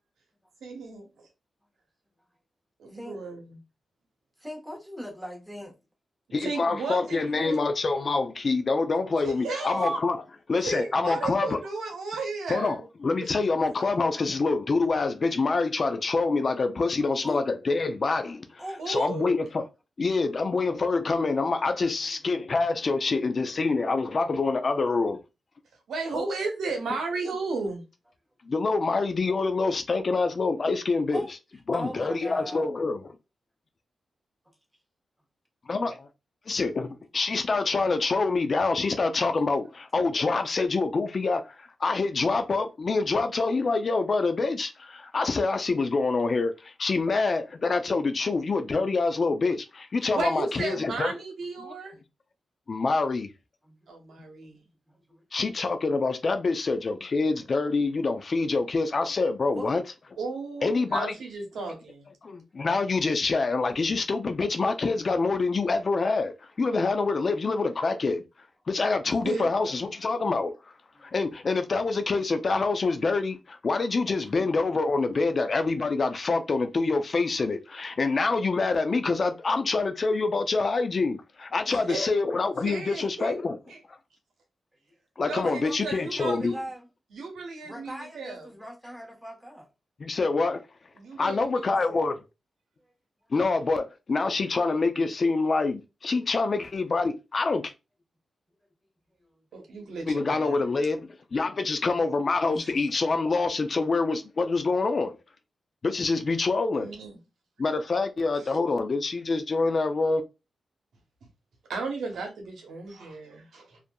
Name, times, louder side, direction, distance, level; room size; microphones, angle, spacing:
voice 1, 0.6-1.0 2.8-3.6 6.4-7.6 9.2-10.0 10.6-12.9 18.8-19.3 25.9-27.8 50.1-51.9 53.9-54.6 60.2-62.1 69.2-69.5 81.7-82.1 82.6-83.3 83.7-83.8 85.2-86.6 87.1-88.5 91.0-92.1 99.5-100.6 102.5-102.7 106.8-107.2 108.4-108.5 111.7-113.8, right 3 dB, 85° right, 0.8 m, -34 dB
voice 2, 4.4-5.7 9.7-9.9 17.2-17.4 18.6-18.8 22.0-22.6 26.1-26.3 31.1-31.3 31.7-32.6 53.6-54.0 54.9-55.2 59.5-59.7 62.2-62.4 70.9-71.1 84.9-85.0 85.4-86.9 87.6-89.7 99.2-100.0, equal, 5° right, 1.1 m, -40 dB
voice 3, 6.3-10.2 10.5-11.6 12.5-18.6 18.9-19.6 20.0-25.2 28.5-31.2 31.7-33.0 35.7-36.0 36.5-51.1 51.6-51.7 52.7-53.3 55.3-59.8 60.6-61.1 62.2-68.2 68.7-70.5 71.0-83.6 85.2-86.5 90.0-90.6 91.2-92.2 93.3-97.7 100.1-105.1 105.8-106.9 107.6-110.2, left 3 dB, 50° left, 0.3 m, -26 dB
2.5 x 2.4 x 2.2 m
cardioid pair, 65°, 0 cm